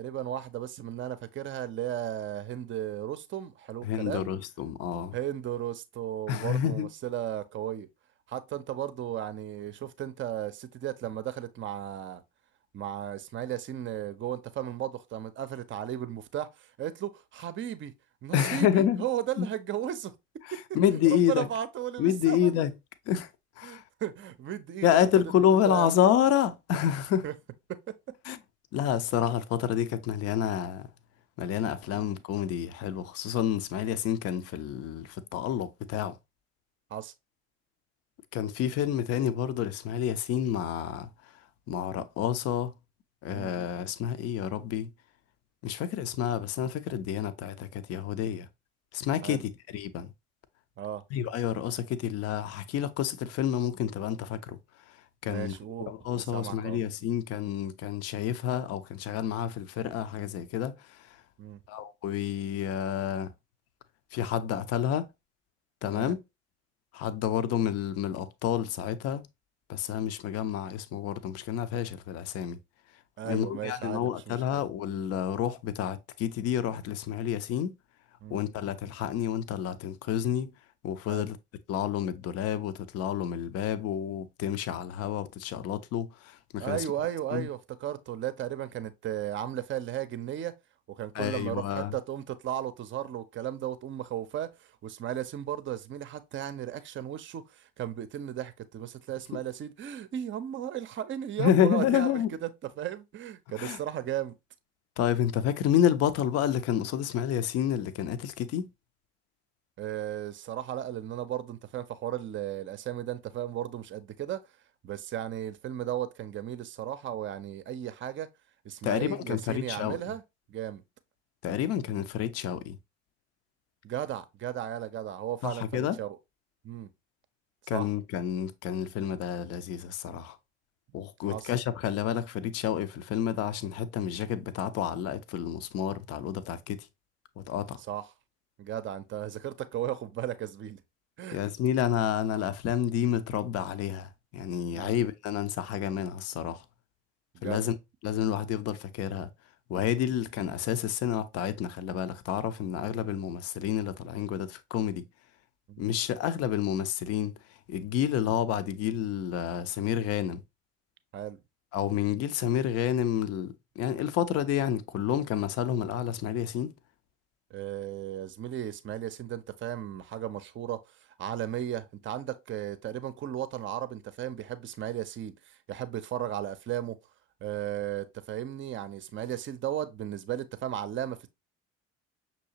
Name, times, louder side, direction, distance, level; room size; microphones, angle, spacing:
voice 1, 0.0-4.3 5.1-7.9 8.3-12.2 12.7-17.9 18.2-20.1 20.5-20.6 21.3-22.5 23.6-24.9 25.6-25.9 27.2-27.3 27.7-27.8 31.9-32.1 36.9-37.1 43.3-43.5 49.2-49.4 50.8-51.0 55.2-56.8 61.4-61.6 65.8-66.1 73.2-74.7 78.2-78.4 81.1-81.3 86.6-90.6 90.9-104.4 109.8-114.4 114.8-118.3 118.6-120.2 120.5-120.8 123.8-126.2 126.6-126.9 127.7-127.8 131.3-131.5 137.9-138.0 138.6-140.8 141.2-141.4 144.7-145.0 147.3-147.6 155.7-155.8 161.1-161.4 167.5-170.8 171.2-177.0 177.4-181.3, right 11 dB, 35° right, 0.6 m, -35 dB
voice 2, 3.8-5.1 6.3-6.9 18.3-19.0 19.4-19.5 20.7-21.5 22.0-22.7 23.1-23.3 23.6-23.8 24.8-27.2 28.2-28.4 28.7-30.9 31.4-36.2 38.3-41.1 41.7-42.7 43.2-44.9 45.6-48.5 48.9-50.1 51.1-54.6 55.2-55.5 55.9-61.0 61.7-63.3 64.1-65.1 65.8-66.2 66.9-69.2 69.7-72.6 73.2-77.7 78.3-80.5 80.8-81.4 81.7-86.8 87.3-87.5 91.1-91.9 101.4-102.3 103.5-103.8 105.0-108.7 118.8-120.0 121.4-122.8 125.4-126.0 127.7-130.4 130.9-136.9 137.4-137.8 141.3-146.6 147.4-147.8 148.0-149.3 149.7-155.0 155.8-157.3 157.7-160.4 161.7-166.7, left 10 dB, 50° left, 0.6 m, -29 dB
6.2 x 2.9 x 2.8 m
figure-of-eight pair, 55°, 33 cm